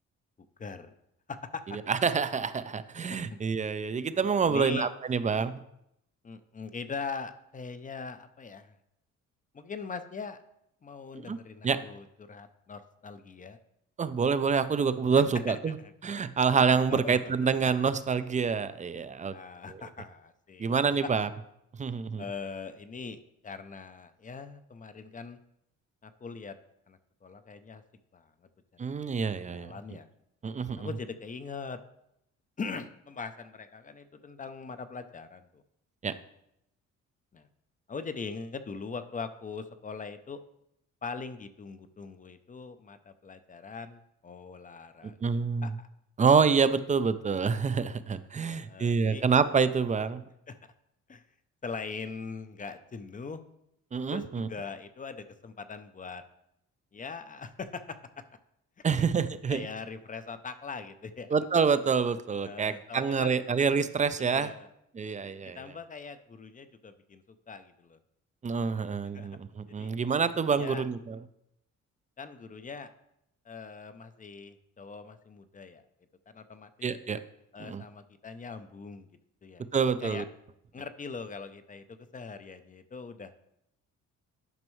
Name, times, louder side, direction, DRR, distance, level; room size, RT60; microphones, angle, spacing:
voice 1, 0.6-0.9 1.3-1.8 3.3-3.4 4.5-4.9 6.2-8.7 9.5-10.4 10.8-13.6 15.5-15.9 16.9-17.3 19.3-21.1 22.2-23.2 23.4-25.4 26.0-26.6 26.9-27.8 28.1-28.3 29.1-30.1 30.8-31.8 32.6-35.6 37.3-37.5 37.9-40.4 41.0-45.2 45.6-45.9 48.5-49.2 50.5-50.6 51.1-51.2 51.6-53.4 54.1-56.2 56.9-58.0 59.5-61.3 62.4-63.4 64.2-64.7 65.5-68.0 68.7-69.3 69.8-69.9 70.6-70.9 72.2-72.9 73.5-75.8 76.3-76.7 77.5-79.1 79.4-79.7 80.0-80.3 80.7-83.3, left 5 dB, 25° left, 10 dB, 0.5 m, -41 dB
voice 2, 1.9-5.6 11.3-11.4 11.6-11.8 14.0-15.8 16.0-19.3 19.7-19.8 20.6-21.3 21.8-22.2 28.8-29.7 30.4-30.9 36.0-36.1 45.0-45.7 46.2-50.2 53.9-54.5 58.8-59.7 61.3-64.5 65.0-65.6 68.4-71.2 76.8-77.2 77.6-77.8 79.7-80.2, right 5 dB, 25° right, 12 dB, 0.4 m, -27 dB
11.0 x 5.2 x 3.1 m, 0.80 s
cardioid pair, 90°, 30 cm